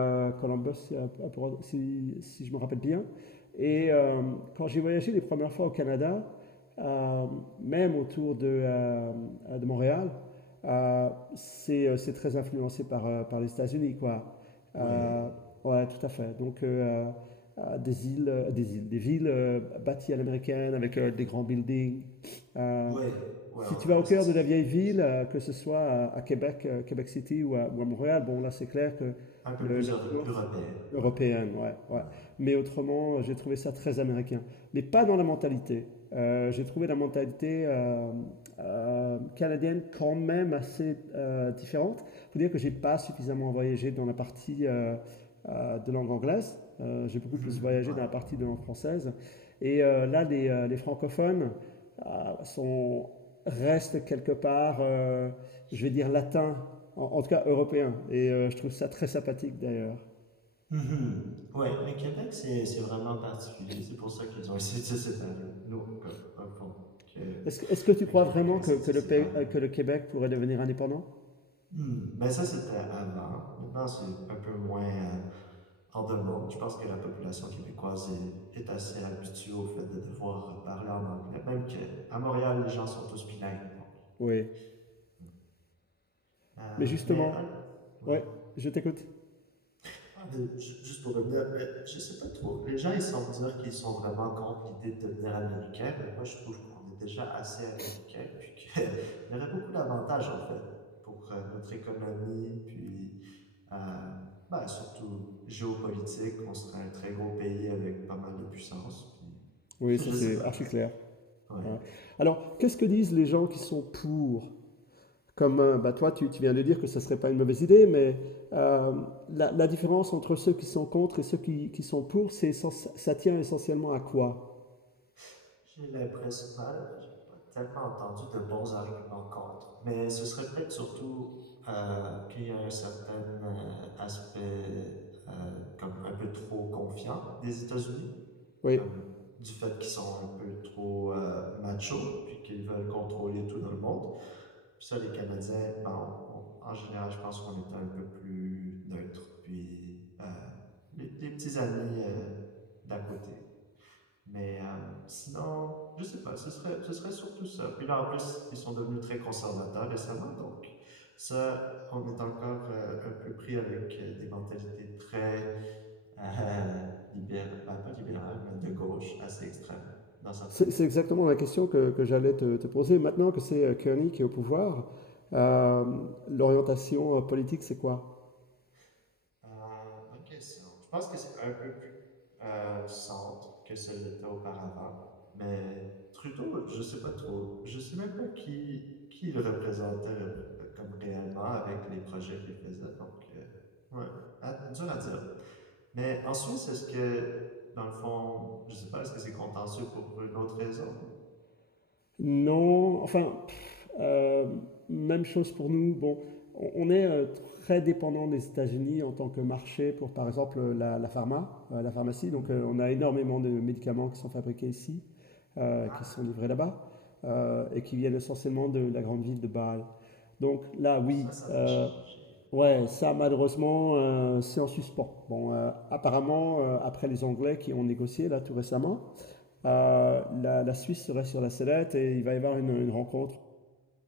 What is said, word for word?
Euh, Columbus, à, à, si, si je me rappelle bien. Et euh, quand j'ai voyagé les premières fois au Canada, euh, même autour de, euh, de Montréal, euh, c'est, c'est très influencé par, par les États-Unis, quoi. Euh, ouais. ouais, tout à fait. Donc, euh, euh, des îles, euh, des îles, des villes euh, bâties à l'américaine avec euh, des grands buildings. Euh, ouais. Ouais, si tu vas au cœur de la vieille ville, euh, que ce soit à, à Québec, euh, Québec City ou à, ou à Montréal, bon là c'est clair que un peu le, plus européen. Européenne, ouais, ouais. Mais autrement, j'ai trouvé ça très américain. Mais pas dans la mentalité. Euh, j'ai trouvé la mentalité euh, euh, canadienne quand même assez euh, différente. Il faut dire que j'ai pas suffisamment voyagé dans la partie euh, euh, de langue anglaise. Euh, j'ai beaucoup plus voyagé ouais. dans la partie de langue française. Et euh, là, les, euh, les francophones euh, sont restent quelque part, euh, je vais dire latins, en, en tout cas européens. Et euh, je trouve ça très sympathique d'ailleurs. Mm-hmm. Oui, mais Québec, c'est, c'est vraiment particulier. C'est pour ça qu'ils ont essayé de s'établir. Est-ce, est-ce que tu crois vraiment que, que, le pays, que le Québec pourrait devenir indépendant? Mm. Ben ça, c'était avant. Maintenant, c'est un peu moins euh, en demande. Je pense que la population québécoise est, est assez habituée au fait de devoir parler en anglais. Même qu'à Montréal, les gens sont tous bilingues. Oui. Euh, mais justement, mais, ouais, je t'écoute. Juste pour revenir, je sais pas trop. Les gens, ils semblent dire qu'ils sont vraiment contre l'idée de devenir américain, mais moi, je trouve qu'on est déjà assez américain, puis qu'il y aurait beaucoup d'avantages, en fait, pour euh, notre économie, puis euh, ben, surtout géopolitique. On serait un très gros pays avec pas mal de puissance. Puis... Oui, ça c'est archi clair. Ouais. Ouais. Alors, qu'est-ce que disent les gens qui sont pour? Comme bah, toi, tu, tu viens de dire que ce ne serait pas une mauvaise idée, mais euh, la, la différence entre ceux qui sont contre et ceux qui, qui sont pour, c'est, ça tient essentiellement à quoi? J'ai l'impression, je n'ai pas tellement entendu de bons arguments contre, mais ce serait peut-être surtout euh, qu'il y a un certain euh, aspect euh, comme un peu trop confiant des États-Unis. Oui. Comme, du fait qu'ils sont un peu trop euh, machos, puis qu'ils veulent contrôler tout dans le monde. Puis ça, les Canadiens, ben, on, on, en général, je pense qu'on est un peu plus neutre. Puis euh, les, les petits amis euh, d'à côté. Mais euh, sinon, je sais pas, ce serait, ce serait surtout ça. Puis là, en plus, ils sont devenus très conservateurs récemment. Donc, ça, on est encore euh, un peu pris avec euh, des mentalités très euh, libérales, ben, pas libérales, mais de gauche, assez extrêmes. C'est, c'est exactement la question que, que j'allais te, te poser. Maintenant que c'est Kearney qui est au pouvoir, euh, l'orientation politique, c'est quoi? Euh, bonne question. Je pense que c'est un peu plus euh, centre que ce l'était auparavant. Mais Trudeau, je sais pas trop. Je sais même pas qui, qui le représentait comme réellement avec les projets qu'il faisait. Donc, euh, ouais, dur à dire. Mais en Suisse, est-ce que dans le fond, je ne sais pas, est-ce que c'est contentieux pour une autre raison? Non, enfin, euh, même chose pour nous. Bon, on est euh, très dépendant des États-Unis en tant que marché pour, par exemple, la, la pharma, euh, la pharmacie. Donc, euh, on a énormément de médicaments qui sont fabriqués ici, euh, qui sont livrés là-bas, euh, et qui viennent essentiellement de la grande ville de Bâle. Donc là, oui. Ça, ça euh, Ouais, ça malheureusement, euh, c'est en suspens. Bon, euh, apparemment, euh, après les Anglais qui ont négocié là tout récemment, euh, la, la Suisse serait sur la sellette et il va y avoir une, une rencontre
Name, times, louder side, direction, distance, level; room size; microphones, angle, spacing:
voice 1, 0.0-6.3 6.8-10.2 10.6-14.3 14.7-15.3 15.6-17.2 17.6-23.0 23.8-29.2 29.6-30.2 30.9-35.9 36.1-51.6 52.0-53.1 53.5-60.0 63.7-63.8 67.5-71.1 84.2-84.5 86.8-87.3 88.1-88.3 88.6-89.0 97.8-98.0 109.8-110.9 111.6-114.5 115.4-124.4 138.6-138.9 170.5-178.0 202.2-206.2 206.5-215.0 215.6-216.8 217.2-219.9 220.4-221.9 222.5-229.4 229.6-233.4, left 3 dB, 20° left, 0.7 m, -29 dB
voice 2, 14.7-15.1 22.8-23.2 23.5-24.0 24.3-24.4 29.4-31.1 31.9-32.1 47.3-48.6 55.7-55.8 60.7-61.2 61.5-66.7 67.1-67.4 67.6-67.9 68.2-68.6 69.2-69.4 71.7-75.5 75.9-83.6 85.2-85.3 86.6-87.5 88.0-88.2 89.8-100.6 101.0-103.4 103.7-104.1 104.5-109.4 109.9-110.5 111.5-111.7 125.2-125.4 125.7-129.5 129.8-131.3 131.6-134.9 135.2-138.1 138.8-139.0 139.4-144.5 144.8-150.5 151.0-152.3 152.8-153.4 153.8-154.0 154.3-165.8 166.2-169.9 170.2-170.6 178.8-178.9 179.4-181.9 182.4-183.3 183.6-184.9 185.3-185.8 186.1-188.8 189.1-190.3 190.6-193.4 193.9-194.1 194.4-195.7 195.9-197.3 197.7-201.1 212.2-212.4 215.8-216.1 221.2-222.3 229.6-229.7, right 2 dB, 55° right, 6.7 m, -37 dB
29.5 x 16.0 x 8.3 m
wide cardioid pair, 110°, 43 cm